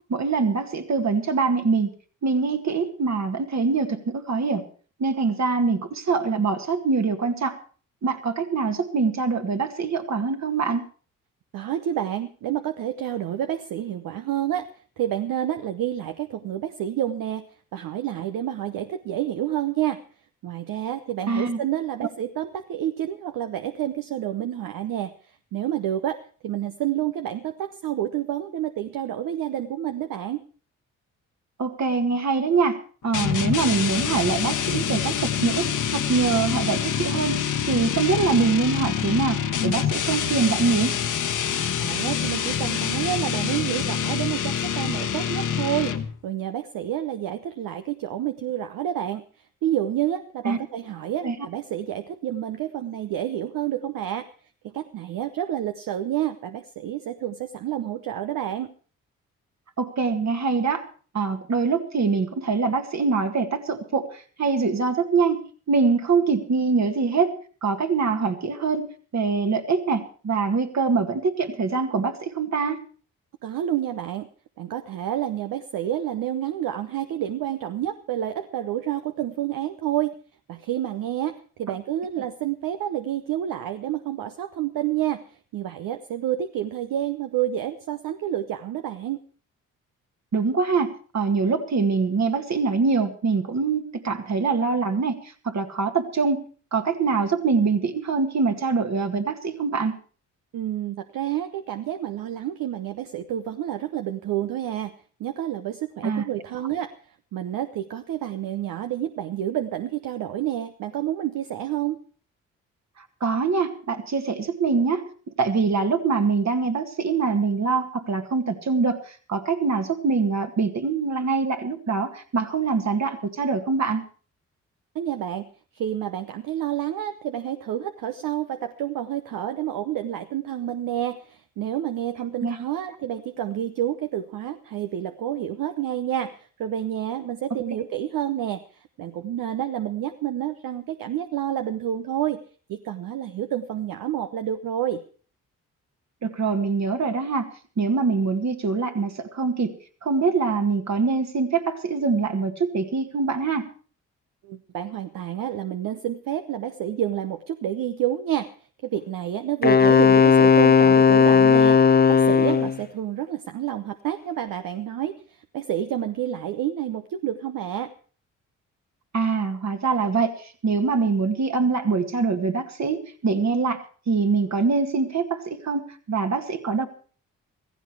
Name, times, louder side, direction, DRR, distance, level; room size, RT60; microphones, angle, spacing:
voice 1, 0.1-1.9 2.2-4.6 5.0-7.6 8.0-10.9 21.3-21.6 31.6-32.8 33.0-37.4 37.7-40.9 50.4-50.6 51.2-51.4 59.8-60.8 61.1-65.4 65.7-67.3 67.6-68.9 69.1-72.8 90.3-95.2 95.4-96.4 96.7-100.0 106.0-106.2 113.2-115.0 115.4-124.0 132.4-132.6 146.2-147.5 147.8-149.7 150.0-153.7 169.1-173.8 174.1-176.9, right 4 dB, 50° right, 7 dB, 2.1 m, -24 dB
voice 2, 11.5-14.7 15.0-17.4 17.7-20.0 20.4-30.4 41.8-49.2 49.6-54.3 54.6-58.7 73.4-74.3 74.6-80.1 80.5-89.2 100.5-104.9 105.2-106.9 107.3-112.0 124.9-125.5 125.7-142.4 142.7-145.0 154.4-158.5 158.8-167.9, right 11 dB, 70° right, 9 dB, 0.9 m, -29 dB
sound 1, 33.1-46.2, left 8 dB, 60° left, 1.3 m, -26 dB
Wind instrument woodwind instrument, 159.6-162.8, left 6 dB, 25° left, 0.7 m, -15 dB
15.5 x 15.0 x 4.7 m, 0.41 s
hypercardioid pair, 50°, 35 cm